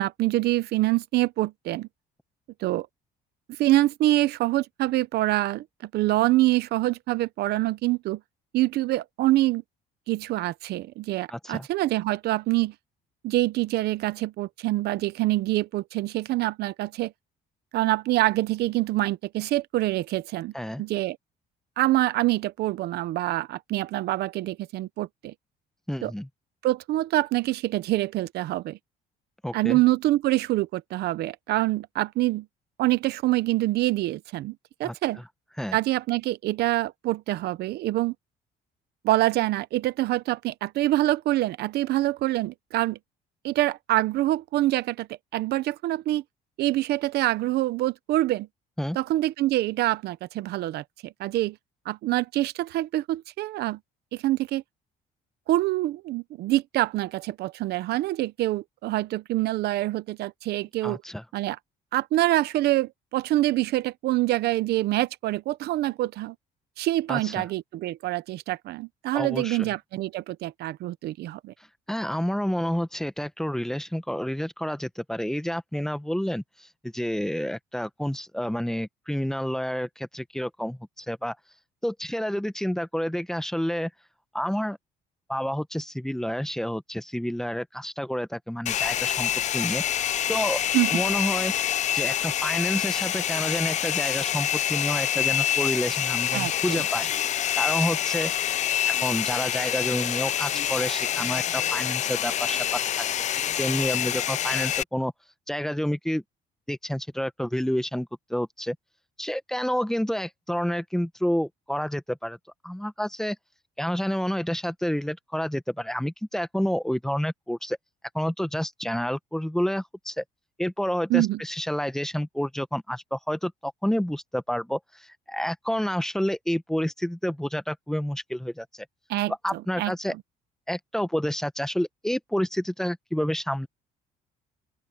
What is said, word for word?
আপনি যদি ফিন্যান্স নিয়ে পড়তেন, তো ফিন্যান্স নিয়ে সহজভাবে পড়া, তারপর ল নিয়ে সহজভাবে পড়ানো কিন্তু YouTube এ অনেক কিছু আছে। যে আচ্ছা। আছে না যে হয়তো আপনি যেই টিচারের কাছে পড়ছেন বা যেখানে গিয়ে পড়ছেন সেখানে আপনার কাছে কারণ আপনি আগে থেকেই কিন্তু মাইন্ডটাকে সেট করে রেখেছেন হ্যাঁ। যে আমা আমি এটা পড়ব না বা আপনি আপনার বাবাকে দেখেছেন পড়তে। হুম, তো হুম। প্রথমত আপনাকে সেটা ঝেড়ে ফেলতে হবে। ওকে। একদম নতুন করে শুরু করতে হবে। কারণ আপনি অনেকটা সময় কিন্তু দিয়ে দিয়েছেন। ঠিক আছে? আচ্ছা, হ্যাঁ। কাজেই আপনাকে এটা পড়তে হবে এবং বলা যায় না এটাতে হয়তো আপনি এতই ভালো করলেন, এতই ভালো করলেন। কারণ এটার আগ্রহ কোন জায়গাটাতে একবার যখন আপনি এই বিষয়টাতে আগ্রহ বোধ করবেন, হুম। তখন দেখবেন যে এটা আপনার কাছে ভালো লাগছে। কাজেই আপনার চেষ্টা থাকবে হচ্ছে আ এখান থেকে কোন দিকটা আপনার কাছে পছন্দের? হয় না যে কেউ হয়তো ক্রিমিনাল লয়ার হতে চাচ্ছে, কেউ আচ্ছা। মানে আপনার আসলে পছন্দের বিষয়টা কোন জায়গায় যেয়ে ম্যাচ করে কোথাও না কোথাও, সেই পয়েন্টটা আচ্ছা। আগে একটু বের করার চেষ্টা করেন। তাহলে দেখবেন যে অবশ্যই। আপনার এটার প্রতি একটা আগ্রহ তৈরি হবে। হ্যাঁ, আমারও মনে হচ্ছে এটা একটু রিলেশন ক রিলেট করা যেতে পারে। এই যে আপনি না বললেন যে একটা কোন স আ মানে ক্রিমিনাল লয়ার এর ক্ষেত্রে কিরকম হচ্ছে বা তো সেটা যদি চিন্তা করে দেখি আসলে আমার বাবা হচ্ছে সিভিল লয়ার, সে হচ্ছে সিভিল লয়ারের কাজটা করে থাকে মানে জায়গা সম্পত্তি নিয়ে। তো হুম, হুম। মনে হয় যে একটা ফাইন্যান্স এর সাথে কেন জানি একটা জায়গা সম্পত্তি নিয়েও একটা যেন কোরিলেশন আমি যেন খুঁজে একদম। পাই। কারণ হচ্ছে এখন যারা জায়গা জমি নিয়েও কাজ করে সেখানেও একটা ফাইন্যান্স এর ব্যাপার-স্যাপার থাকে। ঠিক তেমনি আপনি যখন ফাইন্যান্স এ কোন জায়গা জমি কি দেখছেন সেটারও একটা ভ্যালুয়েশন করতে হচ্ছে। সেখানেও কিন্তু এক ধরনের কিন্তু করা যেতে পারে। তো আমার কাছে কেন জানি মনে হয় এটার সাথে রিলেট করা যেতে পারে। আমি কিন্তু এখনো ওই ধরনের কোর্সে এখনো তো জাস্ট জেনারেল কোর্স গুলোই হচ্ছে। এরপরে হয়তো হুম, হুম। স্পেশালাইজেশন কোর্স যখন আসবে হয়তো তখনই বুঝতে পারবো। এখন আসলে এই পরিস্থিতিতে বোঝাটা খুবই মুশকিল হয়ে যাচ্ছে। তো একদম, আপনার কাছে একদম। একটা উপদেশ চাচ্ছি আসলে এই পরিস্থিতিটা কিভাবে সাম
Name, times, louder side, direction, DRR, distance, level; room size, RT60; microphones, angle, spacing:
voice 1, 0.0-1.9 2.6-2.9 3.6-5.6 5.9-8.2 8.5-9.6 10.1-12.7 13.2-17.1 17.7-20.5 20.8-21.2 21.8-25.3 26.0-26.1 26.6-28.8 29.5-32.5 32.8-35.2 35.7-38.1 39.0-43.0 43.4-46.2 46.6-48.5 48.9-51.6 51.9-53.8 54.1-54.6 55.5-61.0 61.3-61.6 61.9-66.3 66.8-71.5 90.7-91.0 96.3-96.8 121.1-121.4 129.1-130.2, right 16 dB, 75° right, 0.8 m, -25 dB
voice 2, 11.3-11.7 20.5-20.8 25.9-26.3 29.4-29.8 34.8-34.9 35.6-35.8 48.8-49.0 60.8-61.2 67.1-67.5 69.1-69.7 71.9-81.4 81.8-83.9 84.3-84.8 85.3-89.8 90.3-90.6 90.9-91.5 91.9-97.1 97.6-98.3 98.9-103.2 103.6-105.1 105.5-106.2 106.7-108.8 109.2-112.4 112.6-113.4 113.8-117.8 118.1-120.2 120.6-128.8 129.3-130.1 130.7-133.7, equal, 5° left, 1.0 m, -29 dB
Domestic sounds home sounds, 88.7-104.8, left 11 dB, 45° left, 0.4 m, -26 dB
open air
cardioid pair, 110°, 17 cm